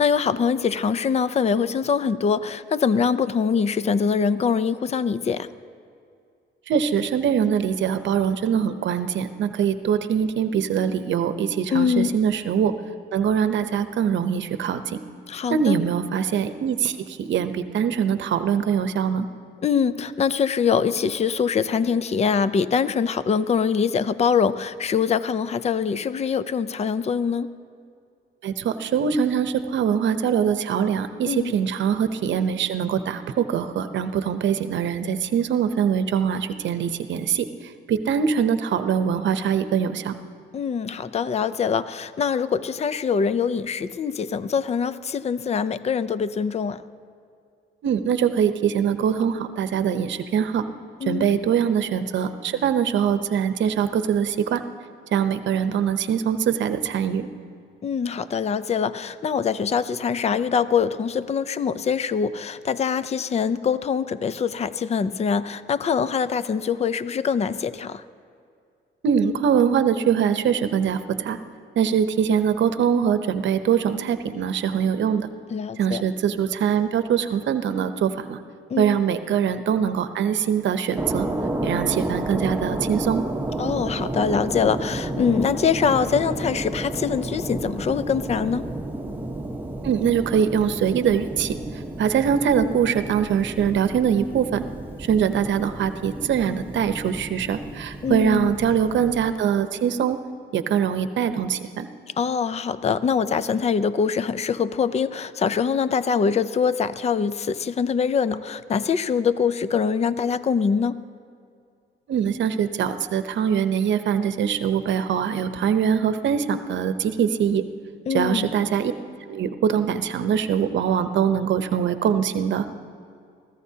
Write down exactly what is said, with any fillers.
那有好朋友一起尝试呢，氛围会轻松很多。那怎么让不同饮食选择的人更容易互相理解啊？确实，身边人的理解和包容真的很关键。那可以多听一听彼此的理由，一起尝试新嗯，的食物，能够让大家更容易去靠近。好的。那你有没有发现，一起体验比单纯的讨论更有效呢？嗯，那确实有，一起去素食餐厅体验啊，比单纯讨论更容易理解和包容。食物在跨文化交流里是不是也有这种桥梁作用呢？没错，食物常常是跨文化交流的桥梁，一起嗯，品尝和体验美食能够打破隔阂，让不同背景的人在轻松的氛围中啊去建立起联系，比单纯的讨论文化差异更有效。嗯，好的，了解了。那如果聚餐时有人有饮食禁忌，怎么做才能让气氛自然，每个人都被尊重啊？嗯，那就可以提前的沟通好大家的饮食偏好，准备嗯，多样的选择。吃饭的时候自然介绍各自的习惯，这样每个人都能轻松自在的参与。嗯，好的，了解了。那我在学校聚餐时啊，遇到过有同学不能吃某些食物，大家提前沟通，准备素菜，气氛很自然。那跨文化的大型聚会是不是更难协调啊？嗯，跨文化的聚会啊确实更加复杂，但是提前的沟通和准备多种菜品呢是很有用的，了解。像是自助餐、标注成分等的做法呢，会让嗯，每个人都能够安心的选择，也让气氛更加的轻松。哦，好的，了解了。嗯，那介绍家乡菜时怕气氛拘谨，怎么说会更自然呢？嗯，那就可以用随意的语气，把家乡菜的故事当成是聊天的一部分，顺着大家的话题自然的带出趣事儿，会让嗯，交流更加的轻松，也更容易带动气氛。哦，好的。那我家酸菜鱼的故事很适合破冰。小时候呢，大家围着桌子啊跳鱼刺，气氛特别热闹。哪些食物的故事更容易让大家共鸣呢？嗯，像是饺子、汤圆、年夜饭这些食物背后啊，有团圆和分享的集体记忆。只要是嗯，大家一起参与、互动感强的食物，往往都能够成为共情的。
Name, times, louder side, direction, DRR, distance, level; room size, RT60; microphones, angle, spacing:
voice 1, 0.0-5.5 11.7-12.1 15.3-15.8 19.6-27.5 31.3-31.5 40.5-46.8 51.0-51.3 57.8-68.0 75.5-76.0 78.7-79.0 83.6-88.7 98.0-98.5 102.2-111.0 118.1-118.5, left 6 dB, 35° left, 15 dB, 0.5 m, -23 dB
voice 2, 6.7-12.7 13.1-15.0 15.5-19.3 28.4-40.2 47.8-50.6 51.1-54.6 55.1-57.3 69.0-71.4 71.8-75.3 75.8-78.4 78.8-81.3 81.6-83.2 89.8-94.6 95.0-100.2 100.5-101.9 112.1-117.6 118.1-118.9 119.3-122.7, right 8 dB, 65° right, 10 dB, 0.8 m, -23 dB
sound 1, 81.0-99.3, right 1 dB, 10° right, 1.1 m, -31 dB
23.0 x 15.0 x 2.8 m, 2.3 s
cardioid pair, 90°, 20 cm